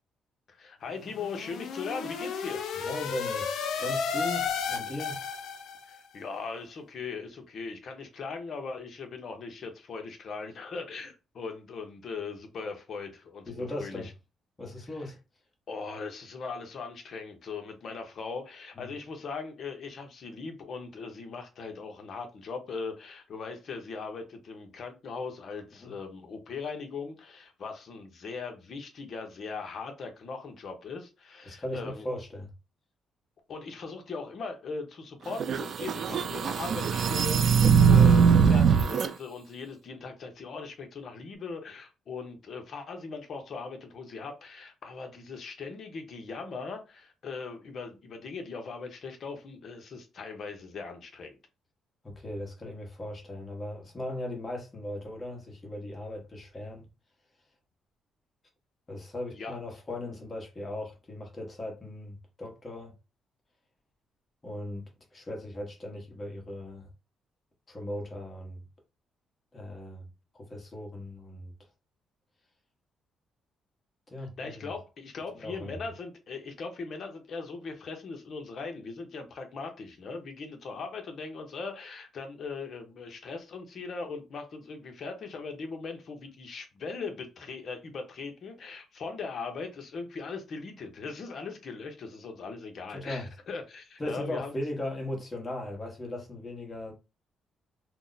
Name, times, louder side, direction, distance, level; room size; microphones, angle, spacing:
voice 1, 0.5-2.6 5.8-14.1 15.7-32.1 33.5-51.4 59.3-59.6 74.4-94.6, left 4 dB, 50° left, 0.8 m, -39 dB
sound 1, 1.0-6.0, left 6 dB, 70° left, 0.4 m, -33 dB
voice 2, 2.8-5.2 13.5-14.1 14.6-15.2 18.7-18.9 25.8-25.9 31.5-32.5 52.0-56.9 58.9-62.9 64.4-66.9 67.7-68.6 69.5-71.5 74.1-74.7 75.3-75.9 92.9-93.3 94.0-96.9, left 1 dB, 25° left, 1.1 m, -38 dB
sound 2, 35.3-39.1, right 6 dB, 50° right, 0.3 m, -21 dB
2.7 x 2.1 x 3.8 m
cardioid pair, 130°, 0 cm